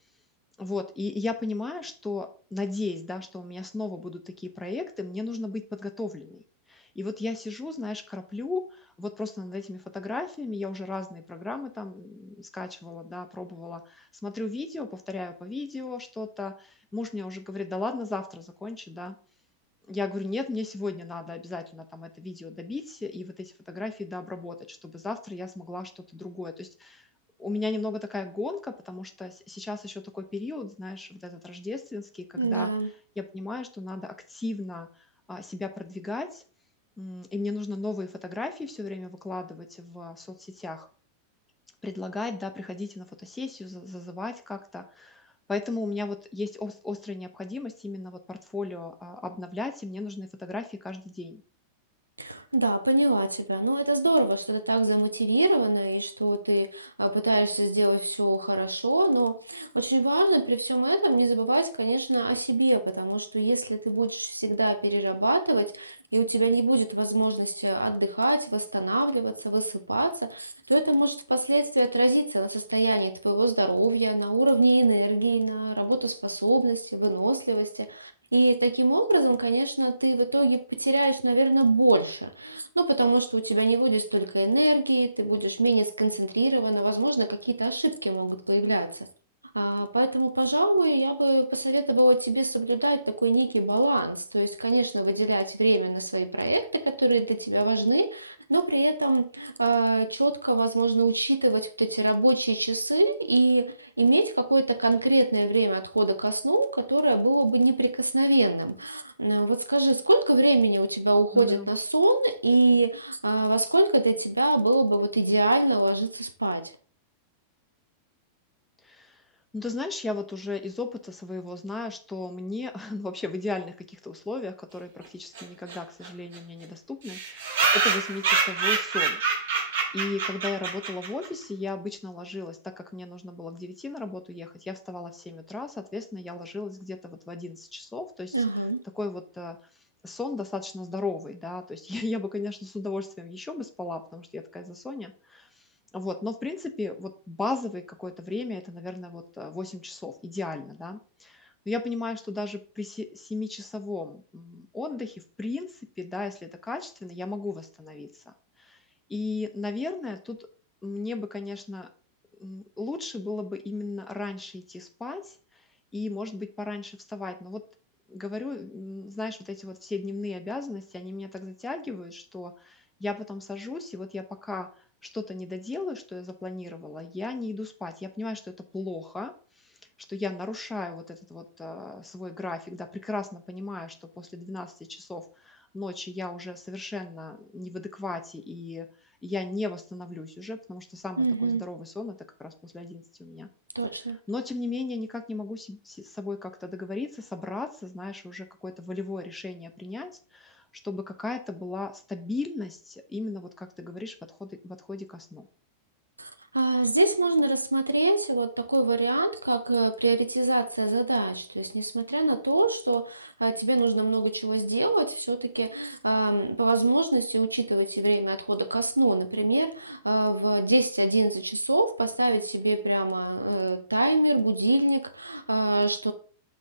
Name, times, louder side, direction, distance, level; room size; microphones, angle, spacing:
voice 1, 0.6-6.4 6.7-19.1 19.9-27.1 27.4-34.9 35.3-36.4 37.0-40.9 41.8-51.4 111.3-111.7 118.8-119.2 119.5-129.2 129.6-129.7 129.9-138.4 138.9-139.6 140.0-145.6 145.9-158.2 158.6-158.8 159.1-160.4 160.8-161.9 162.4-165.7 165.9-167.6 168.1-174.7 175.0-179.7 180.1-188.9 189.2-193.5 194.1-205.5, left 3 dB, 10° left, 1.0 m, -36 dB
voice 2, 32.4-32.9 52.2-89.0 89.5-116.7 138.3-138.8 191.2-191.6 193.7-194.2 206.2-226.1, right 2 dB, 85° right, 0.5 m, -24 dB
sound 1, 125.3-125.4 125.7-125.8 126.0-126.1 126.3-126.4 127.0-131.3, right 5 dB, 60° right, 1.9 m, -26 dB
7.5 x 3.8 x 3.7 m
figure-of-eight pair, 90°, 0 cm